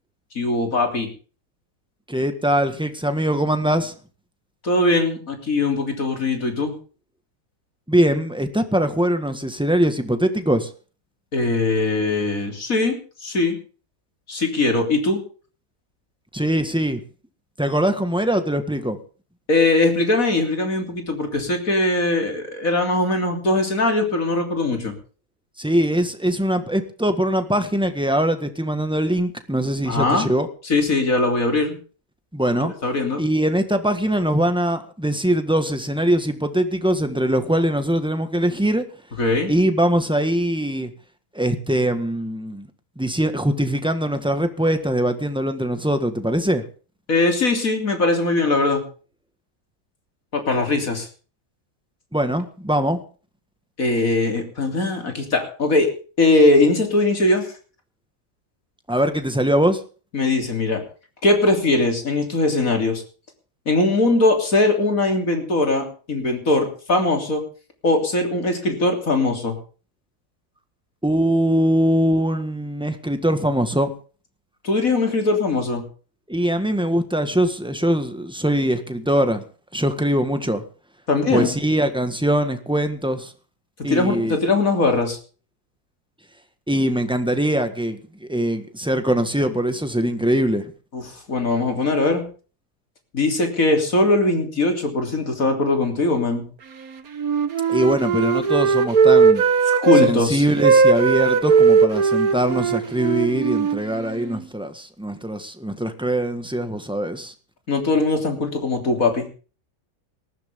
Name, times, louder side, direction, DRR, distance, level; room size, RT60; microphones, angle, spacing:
voice 1, 0.4-1.1 4.6-6.7 11.3-13.6 14.3-15.2 19.5-24.9 29.9-30.3 30.6-31.7 32.8-33.2 39.2-39.5 47.1-48.8 50.3-51.1 53.8-55.9 56.2-57.5 60.1-60.8 61.2-63.0 63.7-67.4 67.8-69.6 74.6-75.8 81.1-81.5 83.8-85.2 90.9-92.2 93.1-96.5 99.8-100.4 107.7-109.3, left 2 dB, 70° left, 4 dB, 3.7 m, -20 dB
voice 2, 2.1-3.9 7.9-10.7 16.3-17.0 17.6-19.0 25.6-30.5 32.3-32.7 33.2-38.8 39.5-40.9 41.3-42.7 43.0-46.6 52.1-53.0 58.9-59.8 71.0-73.9 76.3-79.4 79.7-80.6 81.3-83.3 83.8-84.4 86.7-90.7 97.7-99.4 100.1-107.3, right 1 dB, 5° right, 8 dB, 1.5 m, -22 dB
Wind instrument woodwind instrument, 97.1-100.1 100.6-104.4, right 5 dB, 75° right, 1.8 m, -18 dB
19.0 x 14.5 x 3.7 m, 0.38 s
omnidirectional pair, 1.5 m